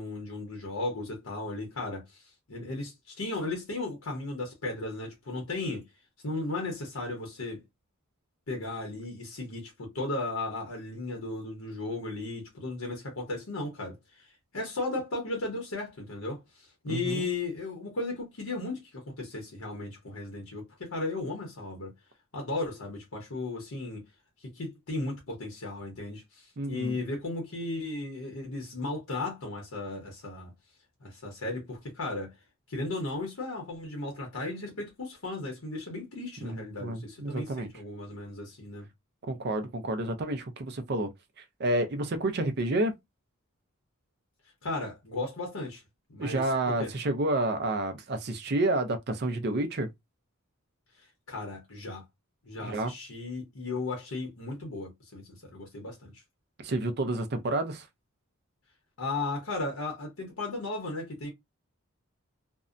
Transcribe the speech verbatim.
de um dos jogos e tal ali, cara, eles tinham, eles têm o caminho das pedras, né? Tipo, não tem, não, não é necessário você pegar ali e seguir, tipo, toda a, a linha do, do, do jogo ali, tipo, todos os eventos que acontecem. Não, cara. É só adaptar o que já deu certo, entendeu? Uhum. E eu, uma coisa que eu queria muito que acontecesse realmente com Resident Evil, porque, cara, eu amo essa obra. Adoro, sabe? Tipo, acho, assim, que, que tem muito potencial, entende? Uhum. E ver como que eles maltratam essa, essa, essa série, porque, cara, querendo ou não, isso é uma forma de maltratar e de respeito com os fãs, né? Isso me deixa bem triste, na realidade. Não sei se você também sente algo mais ou menos assim, né? Concordo, concordo exatamente com o que você falou. É, e você curte R P G? Cara, gosto bastante. Mas Já você chegou a, a assistir a adaptação de The Witcher? Cara, já. Já Já? assisti e eu achei muito boa, pra ser bem sincero. Eu gostei bastante. Você viu todas as temporadas? Ah, cara, a, a tem temporada nova, né? Que tem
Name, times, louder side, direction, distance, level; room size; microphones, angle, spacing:
voice 1, 0.0-5.8 6.2-7.6 8.5-14.3 14.5-21.9 22.3-24.0 24.4-30.5 31.0-32.3 32.7-38.9 44.6-45.8 46.1-46.9 51.3-52.0 52.4-56.2 59.0-61.3, left 2 dB, 80° left, 0.9 m, -35 dB
voice 2, 16.9-17.2 26.6-27.0 36.4-37.7 39.2-41.1 41.6-42.9 46.2-49.9 52.6-52.9 56.6-57.9, right 2 dB, 50° right, 0.5 m, -29 dB
2.6 x 2.1 x 2.4 m
head